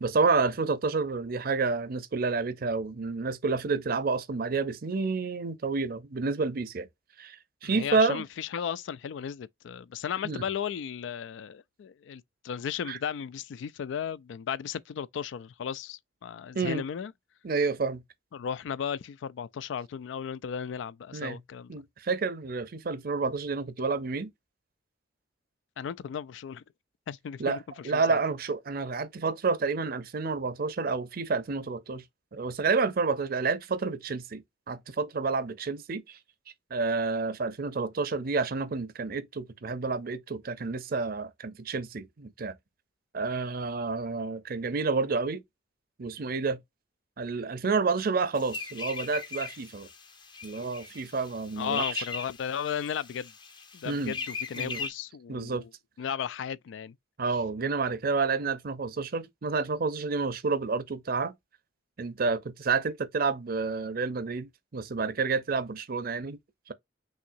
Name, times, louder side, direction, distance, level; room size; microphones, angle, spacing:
voice 1, 0.0-6.9 7.2-8.2 10.2-10.4 12.9-13.0 16.5-16.8 17.4-18.0 21.1-21.4 21.7-24.3 27.4-27.6 27.8-32.0 32.3-36.2 36.7-42.6 43.1-45.4 46.0-46.6 47.2-49.9 50.4-52.0 53.8-54.2 54.6-54.8 55.3-55.6 57.2-61.3 62.0-66.4 66.7-66.8, right 4 dB, 55° right, 0.6 m, -29 dB
voice 2, 7.6-17.1 18.3-21.8 25.8-26.6 27.1-28.2 51.6-53.3 53.7-55.7 56.0-57.0, left 8 dB, 85° left, 0.3 m, -35 dB
sound 1, 48.3-54.9, left 4 dB, 25° left, 0.6 m, -39 dB
5.7 x 2.7 x 2.6 m
head